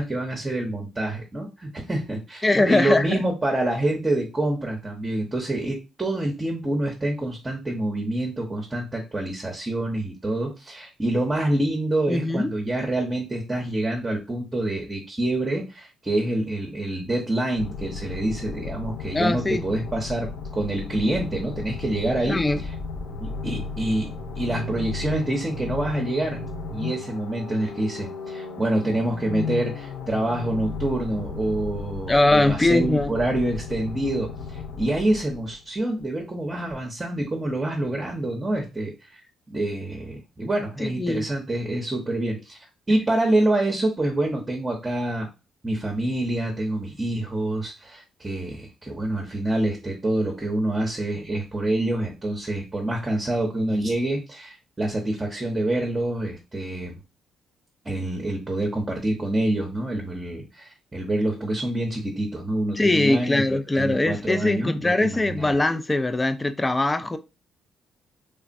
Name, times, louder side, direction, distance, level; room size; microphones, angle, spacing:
voice 1, 0.0-20.3 20.5-22.4 23.2-26.4 26.7-39.2 39.5-42.6 42.9-45.3 45.6-57.0 57.8-63.4 63.7-65.6, right 1 dB, 20° right, 0.7 m, -26 dB
voice 2, 2.4-3.2 12.1-12.5 19.1-19.6 22.3-22.6 32.1-33.1 40.8-41.3 62.7-67.2, left 2 dB, 20° left, 0.3 m, -21 dB
sound 1, 17.6-35.6, left 4 dB, 90° left, 0.6 m, -35 dB
3.3 x 2.1 x 2.5 m
cardioid pair, 90°, 0 cm